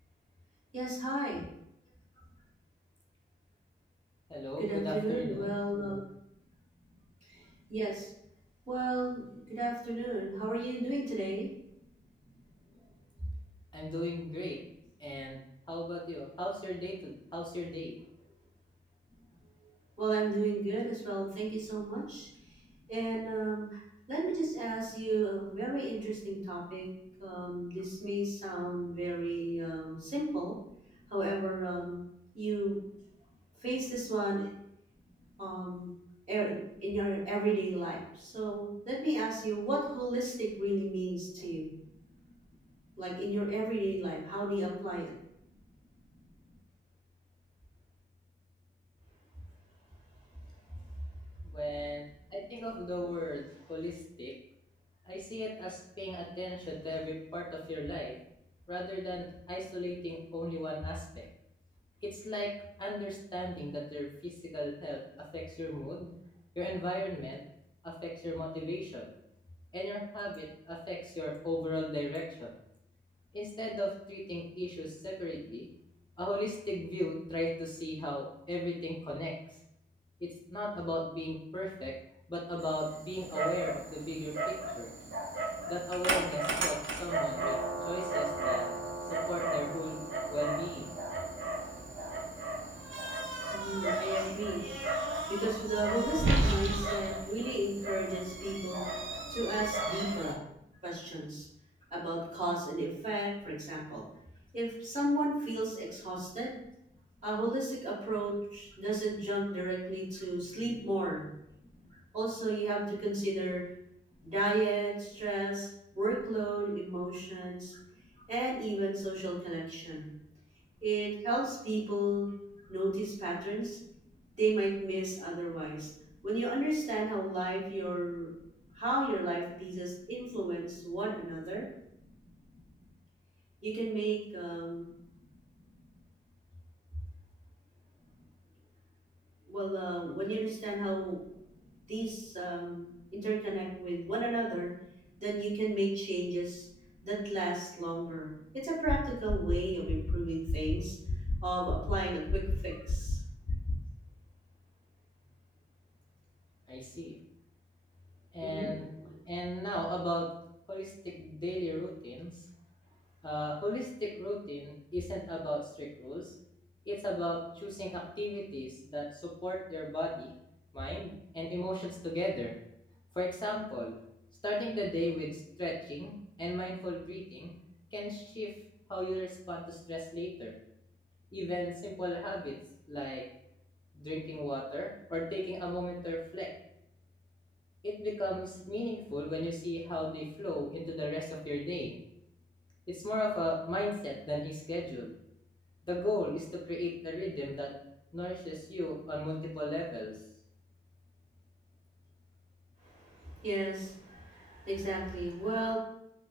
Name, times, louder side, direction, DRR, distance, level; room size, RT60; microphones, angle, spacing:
voice 1, 0.7-1.4 4.6-6.0 7.3-7.4 7.7-8.1 8.7-11.5 20.0-22.3 22.9-23.8 24.1-26.9 27.2-30.5 31.1-32.0 32.3-32.8 33.6-34.5 35.4-35.9 36.3-41.7 43.0-45.1 91.3-94.6 95.3-98.8 99.3-100.4 100.8-101.5 101.9-104.0 104.5-106.6 107.2-111.3 112.1-113.6 114.2-115.7 115.9-117.7 118.3-120.1 120.8-122.3 122.7-123.8 124.3-125.9 126.2-128.3 128.7-131.7 133.6-134.9 139.5-141.1 141.9-144.7 145.2-146.7 147.0-151.0 151.4-153.2 158.4-158.7 159.0-159.1 202.8-205.8, right 2 dB, 35° right, -7 dB, 1.4 m, -34 dB
voice 2, 4.3-5.7 13.7-14.6 15.0-15.4 15.7-18.0 51.4-52.0 52.3-54.3 55.1-58.1 58.7-61.2 62.0-62.5 62.8-65.0 65.3-66.1 66.6-67.4 67.8-69.1 69.7-72.5 73.3-75.7 76.2-79.3 80.2-81.9 82.3-84.3 84.7-84.9 85.7-87.5 87.9-88.6 89.1-90.0 90.3-91.0 117.7-117.8 156.7-157.1 158.3-158.8 159.3-160.3 160.7-162.3 163.2-166.3 166.9-170.3 170.7-172.5 173.2-174.0 174.4-177.5 177.9-178.5 178.9-180.5 181.3-182.5 182.9-183.2 183.9-186.5 187.8-192.0 192.9-195.1 195.9-197.7 198.1-200.1, left 1 dB, 25° left, -3 dB, 0.5 m, -37 dB
Dog, 82.6-100.3, right 2 dB, 80° right, 0.5 m, -35 dB
sound 1, 148.9-149.0 149.3-149.5 149.9-150.1 150.5-150.7 151.1-151.3 151.7-151.9 152.3-152.5 152.9-153.1 153.5-153.7, left 2 dB, 85° left, 0.6 m, -30 dB
3.8 x 2.0 x 2.3 m, 0.76 s
wide cardioid pair, 40°, 20 cm